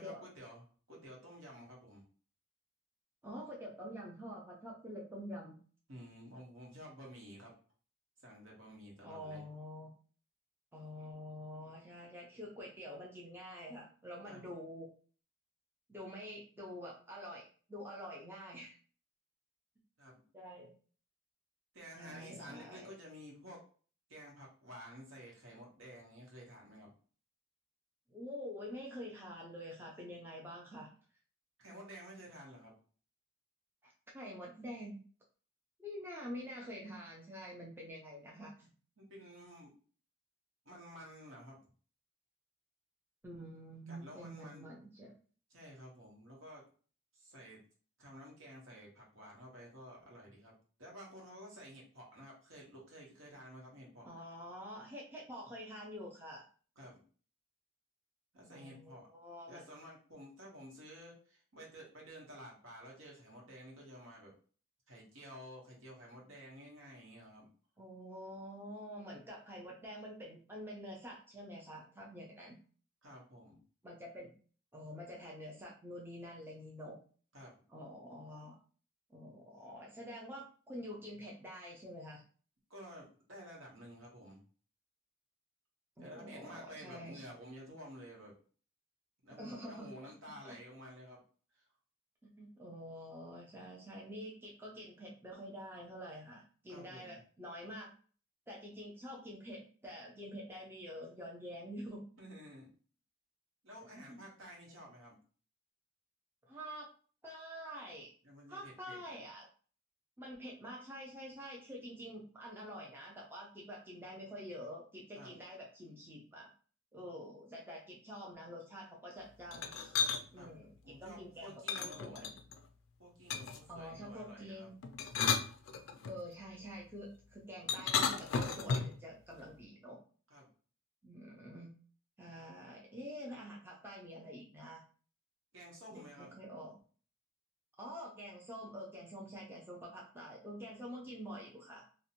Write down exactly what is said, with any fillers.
ก็ก๋วยเตี๋ยวก๋วยเตี๋ยวต้มยำครับผมอ๋อก๋วยเตี๋ยวต้มยำชอบค่ะชอบเส้นเล็กต้มยอืมผมผมชอบบะหมี่ครับสั่งแต่บะหมี่ตำอ๋อลอดเลยอ๋อใช่ใช่คือก๋วยเตี๋ยวมันกินง่ายค่ะแล้วมันดูครับดูไม่ดูแบบอร่อยดูอร่อยง่าย ครับ ใช่แต่อาใช่หารอีสานใช่ เล็กๆก็จะมีพวกแกงผักหวานใส่ไข่มดแดงนี้เคยทานไหมครับโอ้ยไม่เคยทานเลยค่ะเป็นยังไงบ้างคะไข่มดแดงไม่เคยทานเหรอครับไข่มดแดงไม่น่าไม่น่าเคยทานใช่มันเป็นยังไงนะคะมันเป็นมันๆเหรอครับอืมกัดแล้วเป็นมันมันมันจะๆใช่ครับผมแล้วก็ใส่ทำน้ำแกงใส่ผักหวานเข้าไปก็อร่อยดีครับแต่บางคนเขาก็ใส่เห็ดเผาะนะครับเคยลูกเคยเคยทานไหมครับเห็ดเผาะอ๋อเห็ดเห็ดพอเคยทานอยู่ค่ะครับถ้าใส่อ๋เห็ดเผาะอแต่มันส่วนมากผมถ้าผมซื้อไปเดินไปเดินตลาดป่าแล้วเจอไข่มดแดงนี่ก็จะมาแบบไข่เจียวไข่เจียวไข่มดแดงง่ายๆอย่างเงี้ยครับ โอ้เหมือนกับไข่มดแดงมันเป็นมันเป็นเนื้อสัตว์ใช่ไหมคะถ้าอย่างนั้นครับผมมันจะเป็นอ๋อมันจะแทนเนื้อสัตว์นู่นนี่นั่นอะไรงี้เนอะครับอ๋ออ๋อแสดงว่าคุณยูกินเผ็ดได้ใช่ไหมคะก็ได้ระดับหนึ่งครับผมอ๋อแต่ถ้าเผ็ดมากไปใช่ แบบเหงื่อผมจะท่วมเลยแบบน้ำมูกน้ำหูน้ำตาไหลออกมาเลยครับโอ้ใช่ใช่นี่กินก็กินเผ็ดไม่ค่อยได้เท่าไหร่ค่ะกิครับผมนได้แบบน้อยมากแต่จริงๆชอบกินเผ็ดแต่กินเผ็ดได้ไม่เยอะย้อนแย้งอยู่ แล้วอาหารภาคใต้นี่ชอบไหมครับภาคใต้แล้วมันจะเผ็ดภาคใต้เผ็ดอ่ะอ่ะมันเผ็ดมากใช่ใช่ใช่คือจริงๆอันอร่อยนะแต่ว่ากิ๊บแบบกินได้ไม่ค่อยเยอะกิ๊บจะกินได้ครับแบบชิมๆอ่ะเออแต่แต่กิ๊บชอบนะรสชาติเขาก็จัดจ้านดีอืครับมกิ๊บต้องผมชอบกินแกงแบบคั่วกลิ้งครับผมข้าวสวยคั่วกลิ้งกับข้าวสอ๋อชอบวยนี่ก็อพวกกิ้ง ร่อยเลยครับเออใช่ใช่คือคือแกงใต้ต้องกินกับข้าวสวยถึงจะกำลังดีเนอะครับอืมอ่าเอ๊ะอาหารภาคใต้มีอะไรอีกนะแกงส้มนึกไม่ไหมครับค่อยออกอ๋อแกงส้มเออแกงส้มใช่แกงส้มก็ภาคใต้เออแกงส้มก็กินบ่อยอยู่ค่ะ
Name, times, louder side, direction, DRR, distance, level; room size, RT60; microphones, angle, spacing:
voice 1, 0.0-2.0 5.9-7.5 8.2-9.4 14.2-14.5 20.0-20.2 21.7-23.6 24.1-26.9 31.6-32.7 39.0-39.7 40.6-41.6 43.9-44.7 45.5-46.7 47.1-47.6 48.0-50.5 50.8-54.1 56.8-57.0 58.3-59.1 59.5-64.3 64.9-67.5 73.0-73.6 77.3-77.5 82.7-84.4 86.0-88.3 89.2-91.2 91.5-91.6 96.7-97.2 102.2-102.7 103.6-105.2 108.2-109.2 115.1-115.4 120.3-120.6 120.8-122.3 123.0-124.7 130.3-130.5 135.5-136.4, equal, 75° right, -3 dB, 0.9 m, -52 dB
voice 2, 3.2-5.6 9.0-9.9 10.7-14.9 15.9-18.8 20.3-20.7 21.9-22.9 28.1-30.9 33.8-35.0 35.8-38.7 43.2-45.1 54.1-56.4 58.5-59.7 67.8-72.6 73.8-74.3 74.7-77.0 77.7-78.6 79.1-82.2 86.0-87.2 89.4-90.1 90.4-90.6 92.2-97.9 98.5-102.0 103.9-104.2 104.7-104.9 106.5-106.9 107.2-108.1 108.5-109.5 110.2-116.5 116.9-120.0 120.3-122.3 123.7-124.7 126.0-130.0 131.0-131.7 132.2-134.8 135.9-136.8 137.8-141.9, equal, 10° right, -3 dB, 0.4 m, -47 dB
sound 1, 119.5-120.2 121.7-122.6 123.3-123.7 124.8-126.2 127.7-129.0, left 6 dB, 70° left, 0.3 m, -34 dB
2.6 x 2.1 x 2.7 m, 0.41 s
head